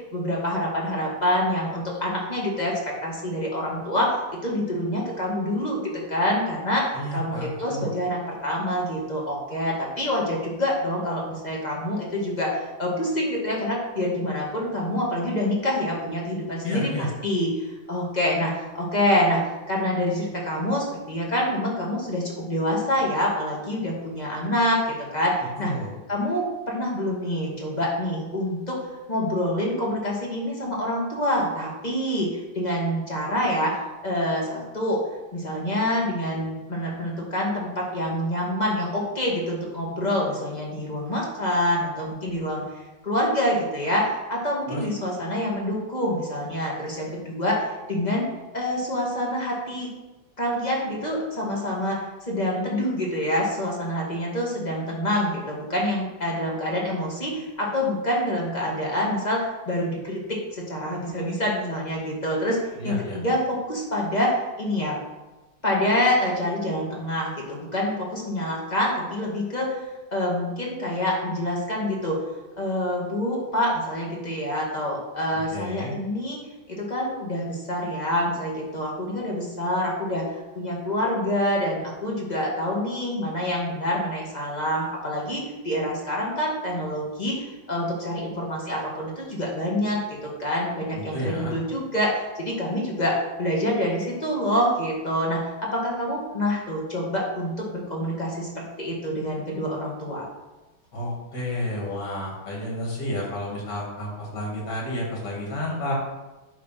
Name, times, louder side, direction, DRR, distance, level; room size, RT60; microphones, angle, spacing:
voice 1, 0.1-25.7 26.1-28.8 29.1-33.7 34.0-35.0 35.3-42.6 43.0-48.3 48.5-49.9 50.4-52.0 52.3-62.6 62.8-65.0 65.6-69.8 70.1-72.2 72.6-76.4 76.7-80.3 80.6-100.3, left 1 dB, 25° left, -3 dB, 1.8 m, -26 dB
voice 2, 6.9-7.9 16.6-17.1 25.6-25.9 44.7-44.8 62.8-63.2 75.5-75.9 90.9-91.5 100.9-105.9, left 1 dB, 65° left, -3 dB, 2.9 m, -30 dB
9.5 x 3.6 x 5.8 m, 1.1 s
omnidirectional pair, 2.0 m